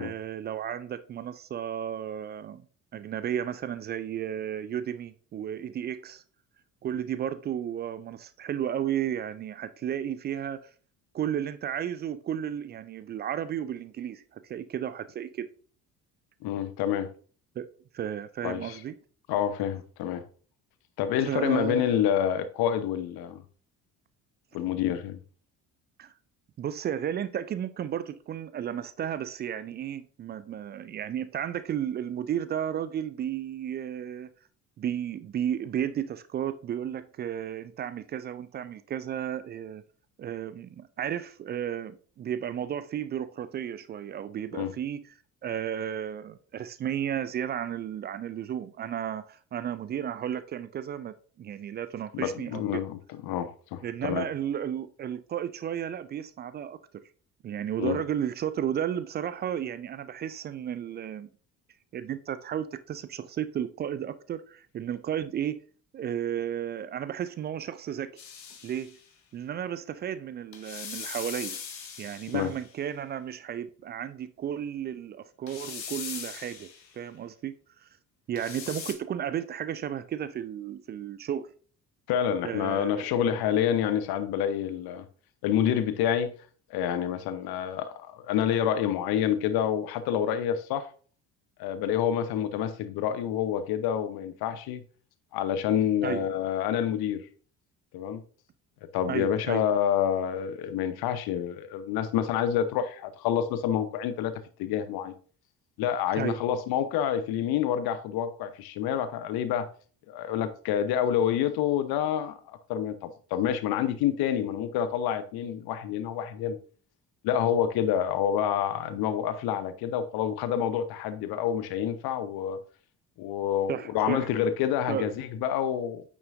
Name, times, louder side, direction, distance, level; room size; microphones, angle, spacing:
voice 1, 0.0-2.7 2.9-6.2 6.8-10.7 11.1-15.5 17.6-18.9 21.3-21.8 26.0-26.1 26.6-34.3 34.8-39.8 40.2-45.0 45.4-52.8 53.8-56.8 57.4-61.3 61.9-65.6 65.9-68.2 68.6-69.0 69.3-71.6 72.0-77.5 77.8-77.9 78.3-81.5 82.4-83.1 96.0-96.3 99.1-99.6 106.2-106.4 123.7-124.3 124.9-125.1, right 9 dB, 25° right, 0.4 m, -33 dB
voice 2, 16.4-17.1 18.4-18.8 19.3-20.2 21.0-23.4 24.5-25.2 44.5-44.7 52.1-54.2 57.8-58.0 72.3-72.5 82.1-85.1 85.4-86.3 86.7-90.9 91.6-94.8 95.3-97.3 97.9-98.2 98.9-105.1 105.8-109.7 110.1-116.6 117.2-122.6 123.2-126.0, left 9 dB, 50° left, 0.9 m, -28 dB
sound 1, 68.2-69.1 70.5-72.8 75.5-76.9 78.4-78.9, left 7 dB, 85° left, 0.9 m, -40 dB
8.8 x 6.2 x 2.6 m
figure-of-eight pair, 50°, 49 cm